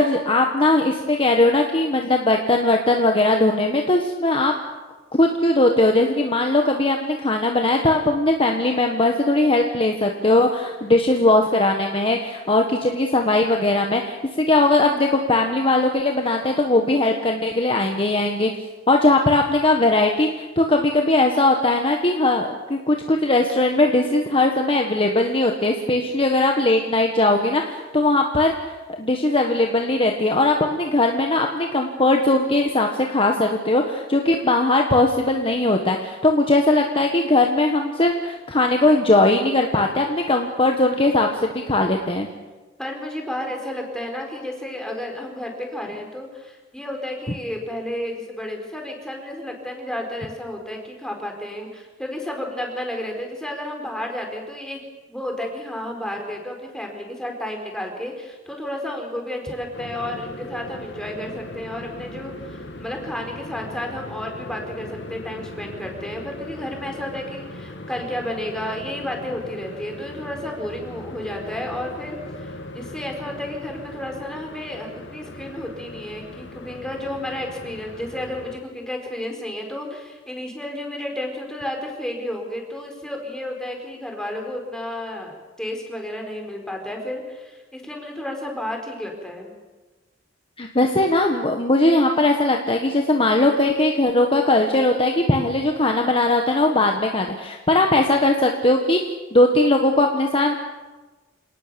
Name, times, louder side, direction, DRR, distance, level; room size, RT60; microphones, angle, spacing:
voice 1, 0.0-4.5 5.1-18.5 18.9-28.5 29.0-42.3 90.6-99.0 99.3-100.5, left 2 dB, 30° left, 3 dB, 1.5 m, -19 dB
voice 2, 42.8-54.8 55.1-89.5, left 1 dB, 5° left, 1 dB, 4.6 m, -32 dB
sound 1, 59.7-78.6, left 1 dB, 65° left, 2.4 m, -38 dB
27.5 x 18.5 x 7.1 m, 1.2 s
head